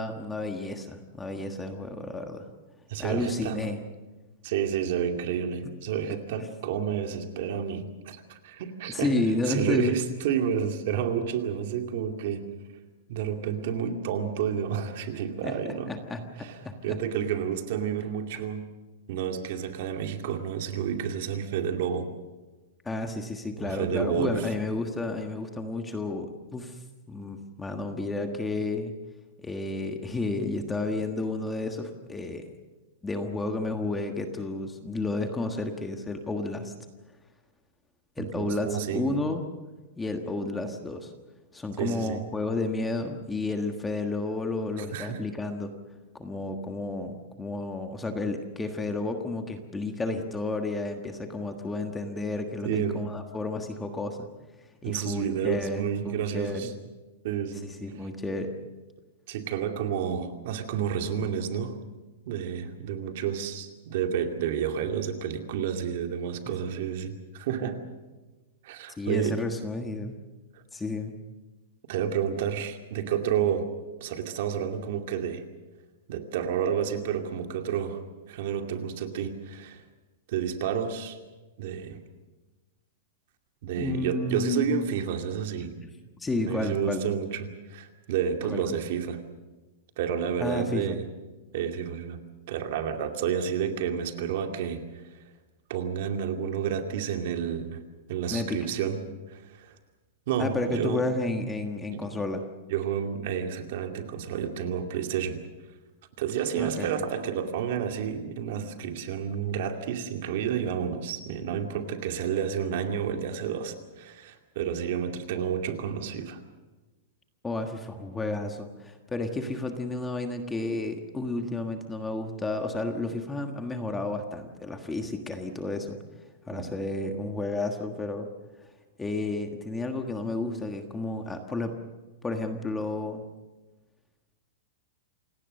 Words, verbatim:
Una belleza, una belleza de juego, la verdad. Ese Vegeta. Aluciné. Sí, sí, se ve increíble. Ese Vegeta, cómo me desespera a mí. Sí, no Sí lo he sé. visto y me desespera mucho. Se me hace como que de repente muy tonto y demás. Y digo, ay, no. Fíjate que el que me gusta a mí ver mucho, no es que es de acá de México, no es si lo ubiques, es el Fede Lobo. Ah, sí, sí, sí, El claro, Fede claro. Uy, a mí a mí Wolf. me gusta, a mí me gusta mucho. Uf, mm, mano, mira que eh, yo estaba viendo uno de esos eh, de un juego que me jugué que tú lo debes conocer, que es el Outlast. El Ah, Outlast sí. uno y el Outlast dos son Sí, sí, como sí. juegos de miedo y el Fede Lobo lo, lo está explicando. Como, como, como, o sea, que, el, que Fede Lobo como que explica la historia, empieza como tú a entender qué es lo que es como una Sí, forma así jocosa. Y en sus full videos chévere, muy full graciosos. chévere. Sí, Sí, sí. sí, muy chévere. Sí, que habla como, hace como resúmenes, ¿no? De, de muchos, de, ve- de videojuegos, de películas y de demás cosas, sí, sí. Sí, ese Oye, resumen. y- Sí, sí. te voy a preguntar de qué otro, pues ahorita estamos hablando como que de, de terror o algo así, pero como que otro género te gusta a ti, de disparos, de, de, yo, yo sí soy bien Mm, FIFA, eso sí, sí, a mí sí ¿cuál, me gusta cuál? mucho, de, pues ¿Cuál, los de cuál? FIFA, pero la Ah, verdad FIFA. de, eh, FIFA, FIFA, pero la verdad soy así de que me espero a que pongan alguno gratis en el, en la En Epic. suscripción. Ah, pero No, es que tú juegas yo, en, en, en consola. yo juego eh, exactamente en consola, yo tengo PlayStation. Entonces yo sí me Ok. espero hasta que lo pongan así en una suscripción gratis incluido y vámonos. Mira, no me importa que sea el de hace un año o el de hace dos, pero sí yo me entretengo mucho con los FIFA. Oh, FIFA es un juegazo. Pero es que FIFA tiene una vaina que, uy, últimamente no me gusta. O sea, los FIFA han, han mejorado bastante, las físicas y todo eso. Ahora se ve un juegazo, pero eh, tiene algo que no me gusta, que es como, ah, por, la- por ejemplo,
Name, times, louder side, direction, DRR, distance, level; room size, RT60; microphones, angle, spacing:
voice 1, 0.0-2.4 3.0-3.8 5.6-5.7 8.9-9.9 15.4-15.6 15.9-17.0 22.8-26.8 27.1-28.9 29.4-32.5 33.0-36.7 38.2-39.4 40.0-41.1 41.5-45.7 46.1-54.3 54.8-56.7 57.6-58.5 69.0-70.1 70.7-71.1 83.8-84.9 86.2-87.0 88.5-88.6 90.4-91.0 98.3-98.7 100.4-102.4 106.5-106.9 117.4-126.0 126.5-128.3 129.0-131.8 132.2-133.2, left 2 dB, 5° left, 5 dB, 1.5 m, -31 dB
voice 2, 2.9-3.7 4.4-9.1 9.5-12.5 13.1-15.9 16.4-18.7 19.1-22.1 23.6-24.4 38.2-39.1 41.8-42.2 44.9-45.2 52.6-53.1 54.8-56.7 57.2-57.7 59.3-61.8 62.3-67.8 68.6-69.4 70.5-70.6 71.8-73.7 74.0-75.4 76.1-79.8 80.3-81.2 81.6-82.0 83.6-85.7 86.5-89.2 90.0-91.1 91.5-92.2 92.5-95.1 95.7-97.8 98.1-99.0 99.3-99.7 100.3-101.0 101.9-102.2 102.7-105.4 106.2-116.4 126.5-126.7, right 8 dB, 50° right, 5 dB, 2.4 m, -30 dB
28.0 x 18.5 x 6.6 m, 1.2 s
supercardioid pair, 175°, 0 cm